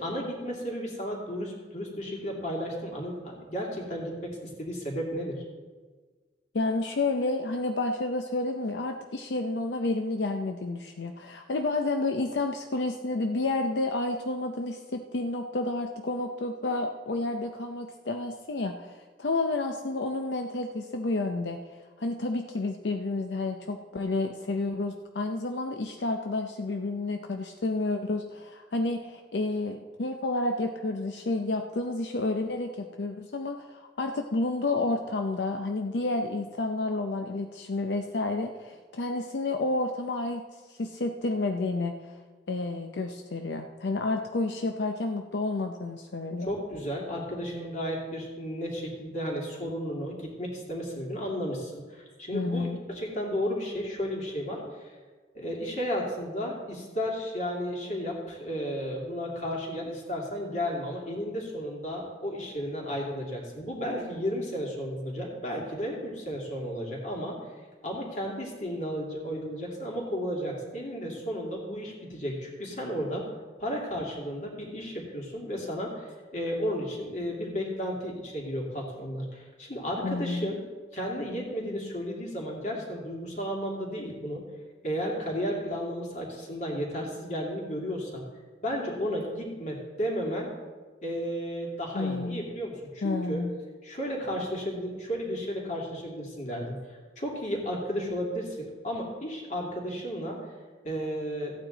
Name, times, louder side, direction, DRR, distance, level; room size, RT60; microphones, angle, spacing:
voice 1, 0.0-5.4 46.4-54.9 55.3-67.3 67.8-73.3 73.6-80.6 80.9-84.4 84.8-88.3 88.6-90.5 91.0-93.4 93.8-100.4 100.8-101.5, equal, 40° left, -2 dB, 2.5 m, -33 dB
voice 2, 6.5-41.9 42.5-46.5 52.3-52.8 80.0-80.5 91.9-92.5 93.0-93.5, left 2 dB, 75° left, 4 dB, 0.6 m, -30 dB
15.0 x 9.0 x 3.9 m, 1.4 s
head